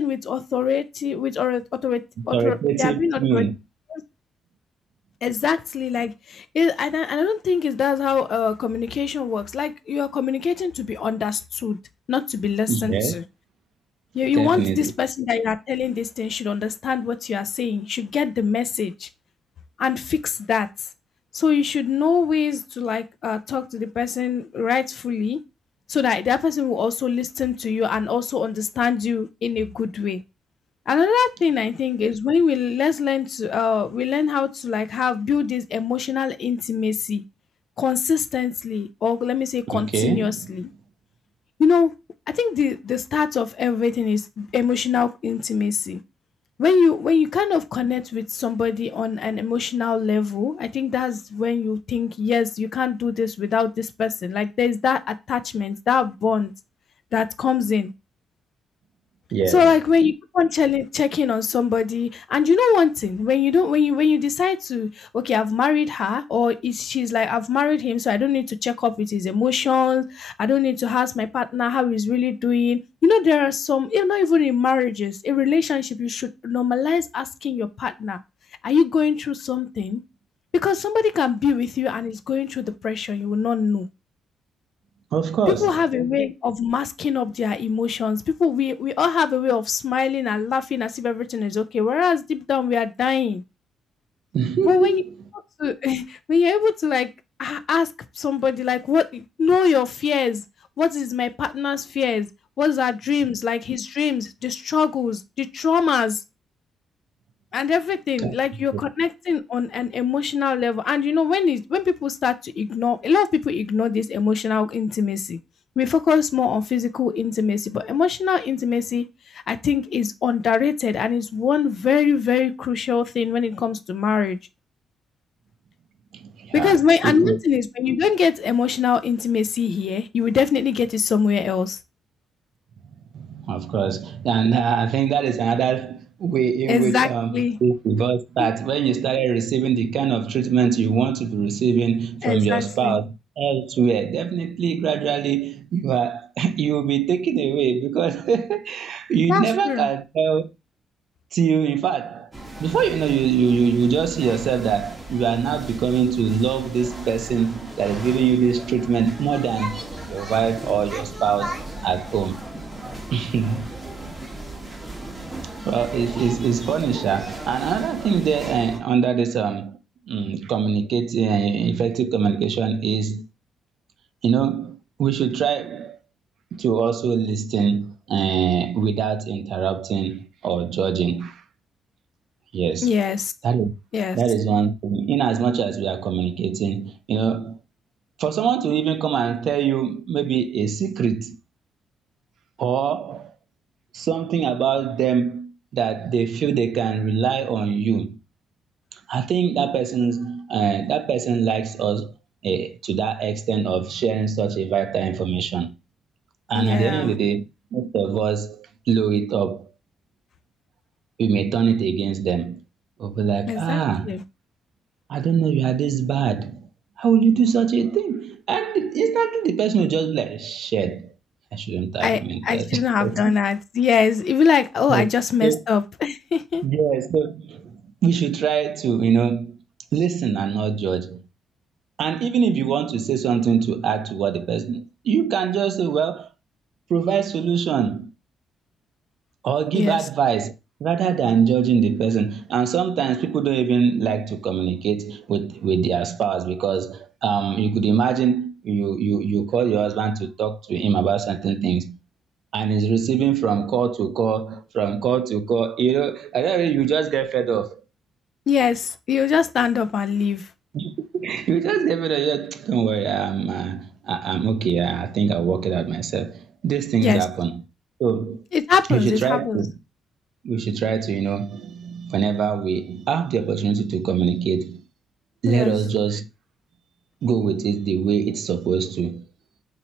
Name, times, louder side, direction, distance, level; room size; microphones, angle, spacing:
voice 1, 0.0-2.0 2.3-3.4 3.9-4.0 5.2-11.8 12.1-13.2 14.1-19.1 19.8-20.7 21.3-25.4 25.9-30.2 30.9-37.2 37.8-40.7 41.6-41.9 42.3-46.0 46.6-56.5 57.1-57.9 59.5-78.2 78.6-80.0 80.6-83.9 85.5-93.4 94.6-95.0 95.6-97.1 97.4-97.9 98.2-100.4 100.8-102.3 102.6-106.2 107.5-115.4 115.8-119.0 119.5-124.4 126.5-131.8 136.7-137.6 138.4-138.5 142.2-143.0 149.3-149.9 182.8-183.3 183.9-184.2 206.5-207.1 213.5-213.8 214.1-214.2 222.0-226.6 239.7-240.0 258.5-260.4 267.0-267.2 268.5-269.6 275.5-275.7, left 6 dB, 55° left, 0.4 m, -22 dB
voice 2, 2.3-3.6 12.7-13.2 14.3-14.9 39.7-40.4 59.3-59.7 85.1-85.8 94.3-95.1 108.2-108.4 108.7-108.8 126.1-127.4 133.0-150.5 151.3-152.3 152.6-162.4 163.1-163.7 165.6-169.8 170.1-173.2 174.2-176.0 176.5-181.4 182.5-182.9 183.4-183.7 184.1-187.6 188.2-191.4 192.6-193.3 193.9-198.2 199.1-202.1 202.4-205.7 206.5-207.5 207.7-209.7 211.2-212.6 213.0-214.2 215.1-216.7 217.0-221.1 221.5-223.3 224.9-225.1 225.4-225.6 226.6-229.6 229.9-231.2 232.0-236.3 236.9-238.1 239.4-240.5 240.8-252.0 252.5-257.8 260.7-267.6 268.0-268.4 268.9-269.7 270.4-274.8 275.4-276.3 277.2-279.2, right 7 dB, 70° right, 0.4 m, -23 dB
sound 1, 152.3-168.8, right 1 dB, 10° right, 0.8 m, -36 dB
2.9 x 2.7 x 4.2 m
cardioid pair, 135°, 0 cm